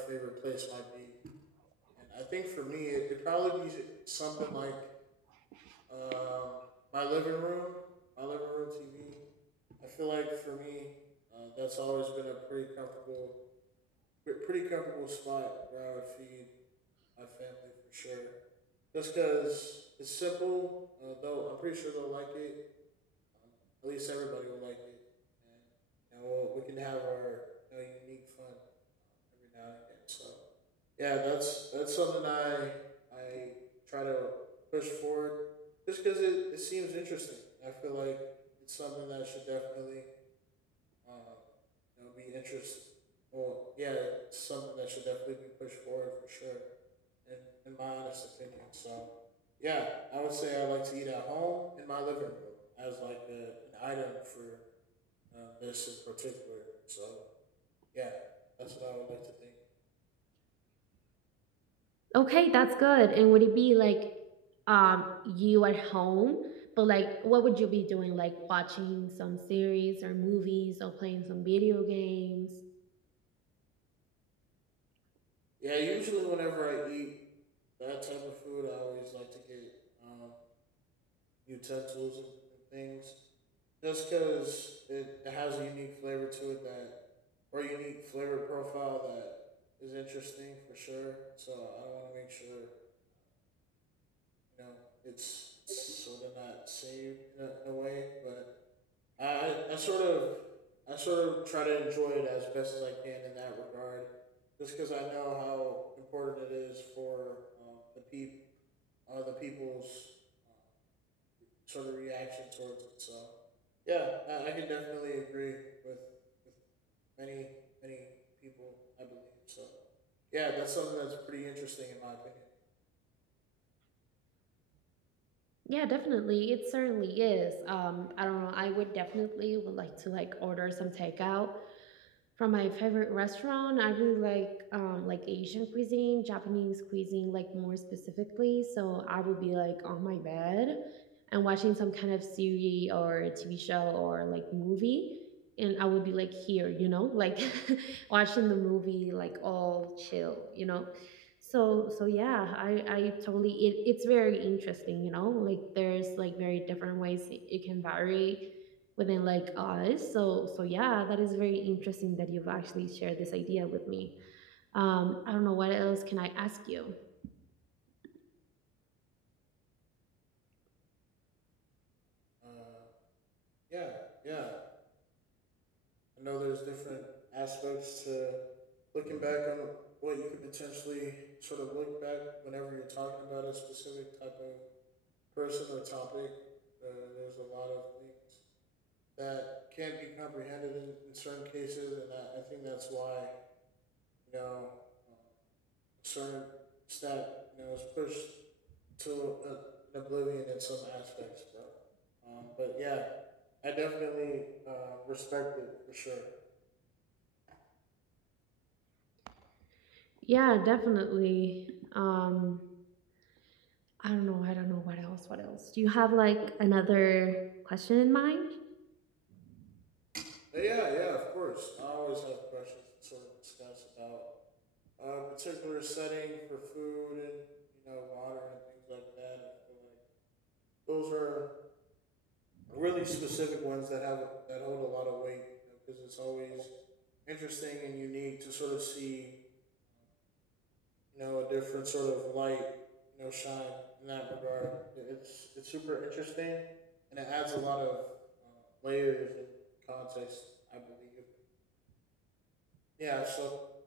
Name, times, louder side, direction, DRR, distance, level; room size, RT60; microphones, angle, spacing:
voice 1, 0.0-1.3 2.0-4.7 5.9-6.6 6.9-7.8 8.2-9.2 9.8-10.9 11.3-13.3 14.3-16.4 17.2-18.3 18.9-20.7 21.0-22.5 23.8-25.0 25.5-25.6 26.1-27.4 27.7-28.6 29.5-30.4 31.0-32.8 33.1-33.5 33.9-34.3 34.7-35.3 35.9-38.2 38.7-40.0 41.0-41.4 42.0-42.8 43.3-46.6 47.3-49.1 49.6-54.6 55.3-57.2 57.9-58.2 58.6-59.5 75.6-77.1 77.8-79.7 80.0-80.3 81.5-82.3 82.7-83.1 83.8-86.9 87.5-89.3 89.8-92.7 94.6-94.8 95.0-98.4 99.2-100.4 100.9-104.1 104.6-105.8 106.1-107.8 108.1-108.3 109.1-110.1 110.5-110.6 111.7-113.3 113.9-115.6 115.8-116.0 117.2-117.5 117.8-118.1 118.4-119.3 119.6-119.7 120.3-122.4 172.4-172.9 173.7-174.6 176.2-177.0 177.3-178.4 178.9-179.7 180.0-184.6 185.4-186.3 186.8-188.1 189.2-189.5 189.7-193.3 194.3-194.7 195.1-195.2 196.0-196.5 196.9-197.3 197.5-198.3 199.0-199.6 199.9-201.7 202.2-203.1 203.6-206.3 207.5-207.6 220.1-220.3 220.5-224.2 225.0-227.4 227.8-229.9 230.9-231.4 232.7-235.4 235.7-236.7 237.3-239.3 241.1-242.7 243.2-246.6 247.1-248.0 248.4-249.5 249.9-250.4 250.7-251.2 253.0-253.5, right 3 dB, 30° right, 2 dB, 4.4 m, -39 dB
voice 2, 62.1-64.0 64.7-66.4 66.8-72.5 125.7-131.5 132.4-140.8 141.3-145.1 145.6-151.2 151.5-158.4 159.0-164.4 164.7-166.9 210.3-211.6 211.9-212.6 214.0-217.4 217.7-218.5, right 12 dB, 75° right, 11 dB, 2.4 m, -30 dB
27.0 x 17.0 x 6.1 m, 0.88 s
hypercardioid pair, 70°, 30 cm